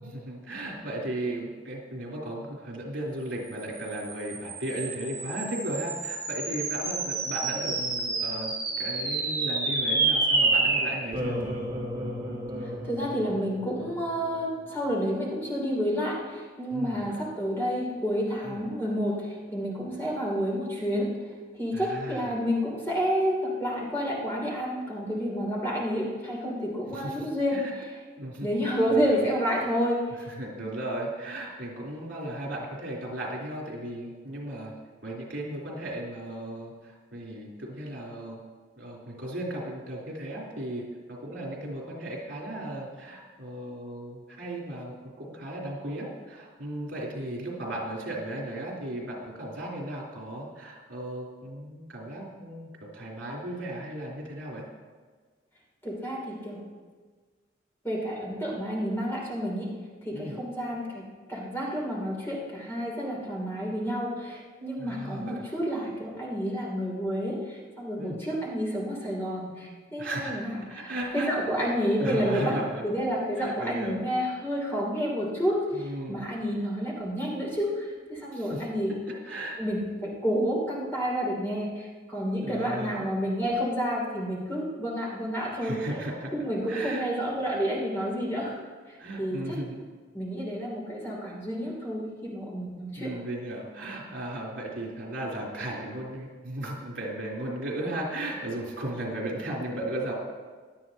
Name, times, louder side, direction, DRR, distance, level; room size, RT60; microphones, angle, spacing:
voice 1, 0.0-11.4 16.7-17.3 18.4-18.7 21.7-22.3 26.9-27.3 27.5-27.7 28.2-28.5 28.9-29.2 30.2-34.7 35.0-38.4 38.8-54.6 60.1-60.4 64.8-65.5 68.0-68.2 70.0-70.4 70.7-71.3 72.0-72.8 73.4-74.0 75.7-76.3 78.3-78.6 79.1-79.6 82.4-83.1 85.6-86.3 86.7-87.1 89.0-89.8 93.0-100.1, right 1 dB, 75° right, -3 dB, 3.5 m, -36 dB
sound 1, 3.6-14.3, right 3 dB, 25° right, 3.4 m, -29 dB
voice 2, 12.6-21.1 21.5-27.6 28.4-30.3 55.8-56.6 57.8-59.7 60.0-61.0 61.3-72.6 72.8-78.9 79.6-85.8 86.3-88.6 88.9-89.6 90.1-93.1, equal, 15° left, -5 dB, 2.9 m, -30 dB
17.5 x 11.5 x 2.9 m, 1.4 s
head